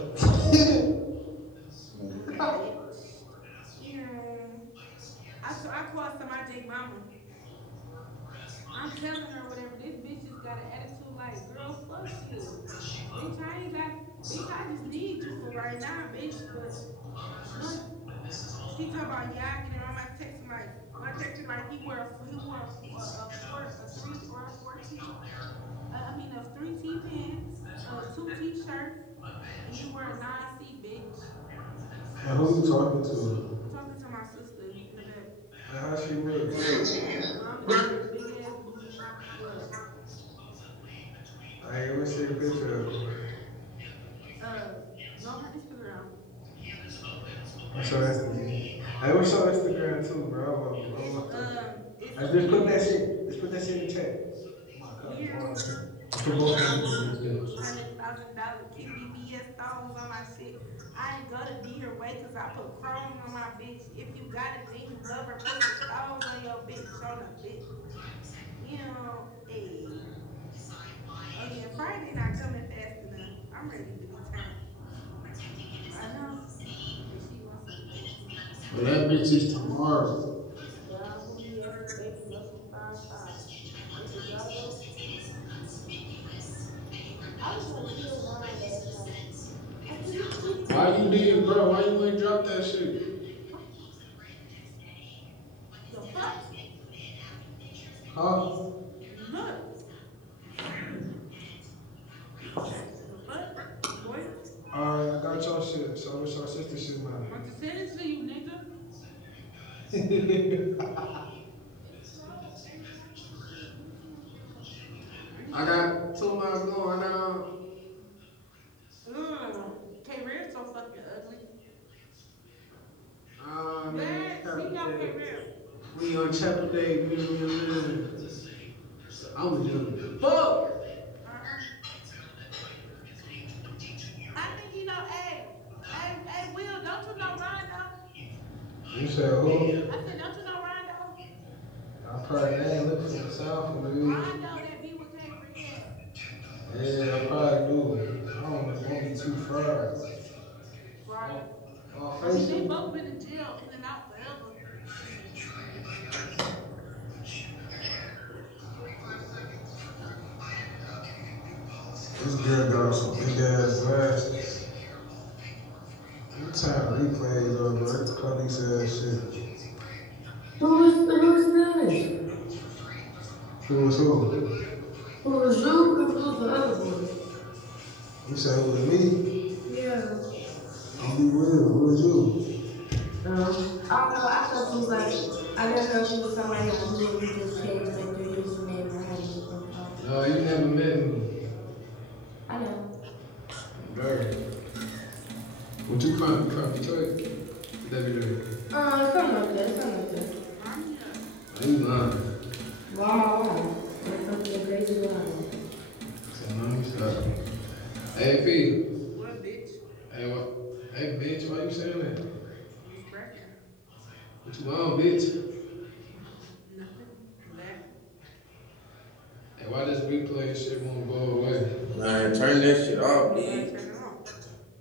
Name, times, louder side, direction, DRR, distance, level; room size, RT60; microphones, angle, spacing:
voice 1, 0.2-0.8 2.4-2.5 12.8-13.2 14.2-14.4 17.2-17.3 18.3-18.4 32.2-33.3 35.7-36.4 41.7-42.8 47.7-51.4 52.2-53.0 53.7-54.1 55.0-55.5 56.2-57.3 76.7-76.9 78.3-78.4 78.7-80.1 84.2-84.6 85.0-85.2 87.4-87.5 88.4-88.5 90.1-90.3 90.7-92.9 98.2-98.4 104.7-106.5 106.8-107.2 110.1-110.4 115.5-115.8 116.2-117.4 123.4-124.2 124.4-124.6 124.8-125.1 125.9-128.0 129.4-129.9 130.2-130.5 131.4-131.7 132.5-132.6 135.8-136.0 138.9-139.7 142.0-144.2 146.7-147.9 148.4-149.8 151.3-151.4 151.9-152.6 155.4-155.5 155.8-156.0 157.3-157.4 157.9-158.0 159.0-159.2 160.4-161.0 162.2-164.6 166.4-169.2 171.9-172.0 173.7-174.2 174.5-174.7 176.5-176.7 178.3-179.1 180.3-180.4 181.0-182.2 184.5-185.8 186.0-186.1 186.5-187.8 190.0-191.2 193.9-194.2 195.9-197.1 197.9-198.3 201.5-202.2 206.4-207.1 208.1-208.7 210.1-210.4 210.9-212.1 214.6-215.1 219.6-221.6, left 1 dB, 75° left, -3 dB, 1.2 m, -26 dB
voice 2, 2.1-3.2 3.7-4.6 5.4-7.1 8.7-12.6 13.1-14.0 14.2-16.8 17.4-17.9 18.6-20.7 21.0-25.1 25.9-27.4 27.8-28.9 29.6-31.3 33.6-35.3 37.3-39.7 40.1-40.2 44.0-44.1 44.4-44.8 45.1-46.1 47.8-48.6 50.9-52.8 54.9-55.8 56.2-67.6 68.6-70.1 71.3-74.5 74.8-75.0 75.9-76.4 77.1-78.3 78.7-80.2 80.9-83.5 83.9-84.8 87.4-89.2 89.9-90.8 95.9-96.4 99.1-99.6 103.0-103.5 103.9-104.3 107.1-108.6 109.2-109.4 111.8-115.9 119.0-121.5 123.7-125.4 131.2-131.7 133.8-133.9 134.3-138.0 138.4-138.6 139.9-141.1 143.9-145.9 148.7-149.6 150.0-151.5 152.2-155.9 200.5-201.4 206.9-207.4 209.1-209.8 212.8-213.6 216.1-217.8 222.3-224.2, right 2 dB, 65° right, 1 dB, 1.2 m, -40 dB
voice 3, 36.5-37.4 37.6-37.9 39.0-39.3 39.7-39.8 56.1-57.1 57.6-57.7 65.6-65.7 85.3-85.4 91.5-91.6 100.5-101.2 102.4-102.8 104.6-104.9 156.1-156.5 157.7-158.4 160.0-160.1 162.1-162.2 170.2-170.3 178.3-178.4 180.7-181.2 183.4-183.9 193.5-193.7 193.9-194.2 194.7-195.1 221.9-223.7, equal, 30° right, -1 dB, 1.2 m, -29 dB
voice 4, 170.6-172.1 175.2-177.1 179.7-180.5 181.0-181.1 183.2-183.6 183.9-185.1 185.6-190.0 192.5-192.8 198.7-200.3 202.9-205.5, left 1 dB, 45° left, -2 dB, 1.9 m, -25 dB
Amb - Goteres, 194.0-208.3, right 4 dB, 45° right, 0.5 m, -42 dB
8.9 x 5.1 x 3.2 m, 1.4 s
head